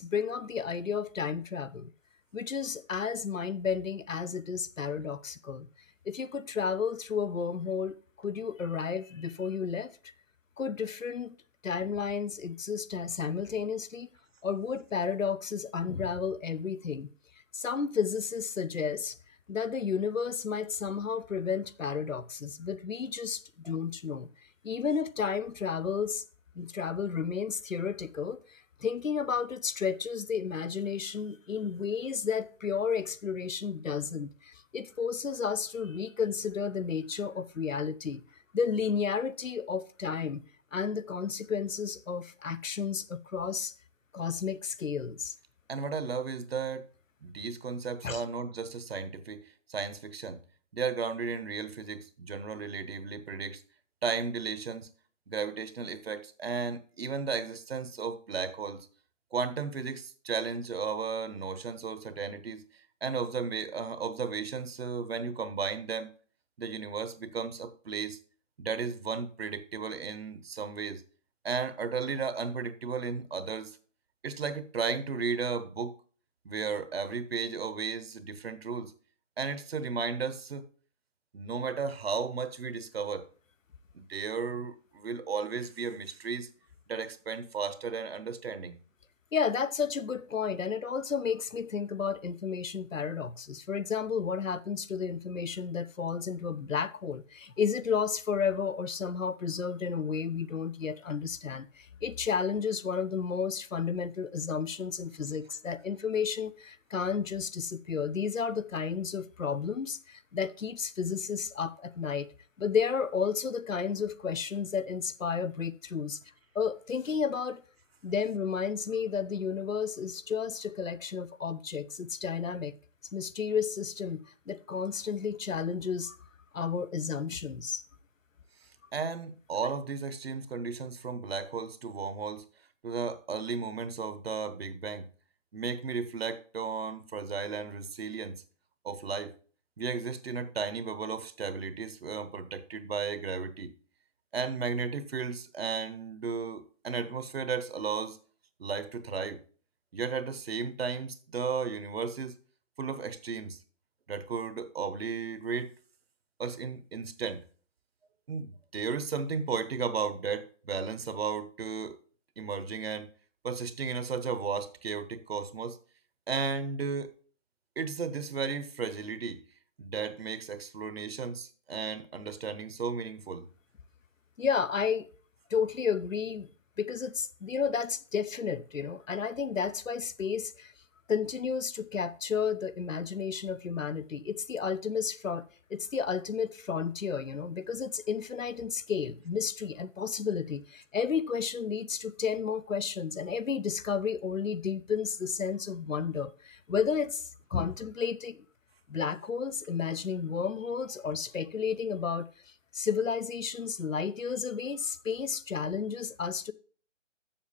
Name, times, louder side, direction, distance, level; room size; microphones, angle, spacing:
voice 1, 0.0-1.9 2.3-5.7 6.1-9.9 10.6-11.3 11.6-14.1 14.4-17.1 17.5-19.2 19.5-24.3 24.6-26.2 26.5-38.2 38.5-40.4 40.7-43.7 44.1-45.3 48.0-48.2 89.3-112.3 112.6-116.2 116.5-117.6 118.0-122.7 123.1-126.2 126.5-127.8 174.4-175.1 175.5-176.5 176.8-180.7 181.1-185.4 185.7-198.4 198.9-206.5, left 6 dB, 90° left, 0.9 m, -32 dB
voice 2, 45.7-46.9 47.2-49.4 49.7-50.4 50.7-53.6 54.0-54.9 55.3-58.9 59.3-62.6 63.0-66.1 66.6-68.2 68.6-71.0 71.4-73.8 74.2-75.9 76.4-78.9 79.4-80.7 81.3-83.2 83.9-86.5 86.9-88.8 128.9-132.4 132.8-135.1 135.5-138.4 138.8-139.3 139.8-143.7 144.3-148.2 148.6-149.4 149.9-152.4 152.8-153.6 154.1-155.7 156.4-157.4 158.3-162.0 162.4-163.1 163.4-165.8 166.3-167.1 167.8-169.4 169.8-173.5, right 5 dB, 50° right, 1.1 m, -34 dB
7.2 x 6.4 x 7.0 m
figure-of-eight pair, 155°, 38 cm